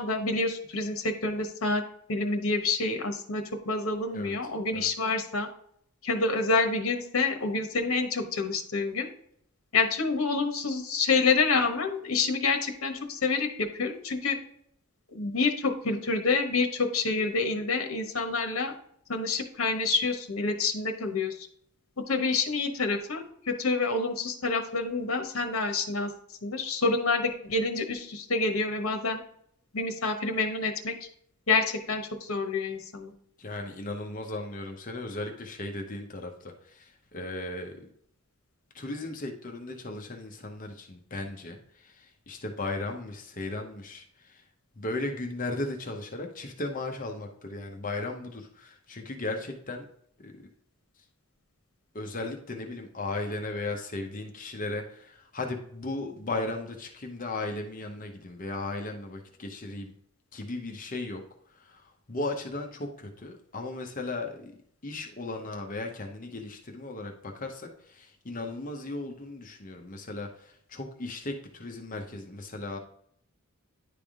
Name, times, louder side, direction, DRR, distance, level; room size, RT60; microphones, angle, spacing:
voice 1, 0.0-1.8 2.1-5.5 6.0-9.1 9.7-14.4 15.1-18.7 19.1-21.4 22.0-26.1 26.4-29.2 29.7-30.9 31.5-33.1, left 3 dB, 70° left, 5 dB, 1.1 m, -28 dB
voice 2, 33.4-37.9 38.7-44.4 44.8-49.8 50.2-50.3 51.9-59.9 60.3-61.2 61.6-64.5 64.8-72.8, left 2 dB, 40° left, 3 dB, 0.8 m, -36 dB
10.0 x 3.5 x 3.5 m, 0.66 s
head